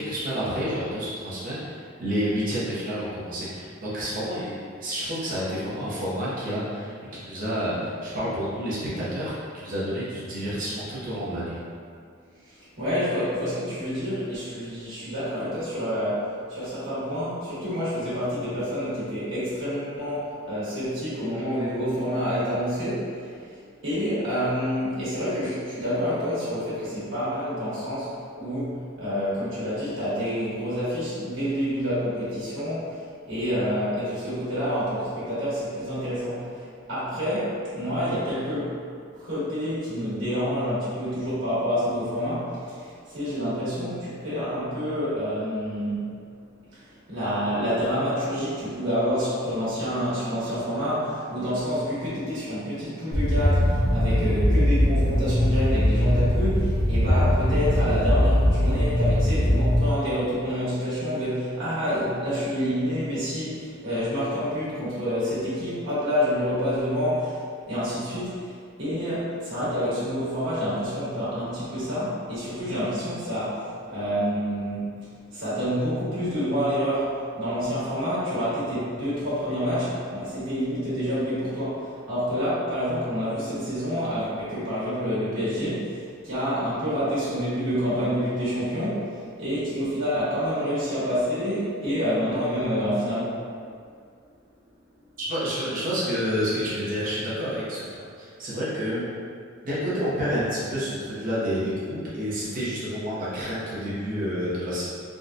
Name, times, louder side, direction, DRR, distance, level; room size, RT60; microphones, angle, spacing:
voice 1, 0.0-11.6 95.2-99.1 99.6-104.8, equal, 45° right, -9 dB, 0.8 m, -29 dB
voice 2, 12.4-33.0 33.3-38.8 39.2-46.2 46.7-46.8 47.1-93.4, equal, 70° right, -11 dB, 1.4 m, -28 dB
sound 1, 53.1-59.8, equal, 50° left, 0.5 m, -21 dB
3.7 x 2.2 x 2.6 m, 2.2 s
head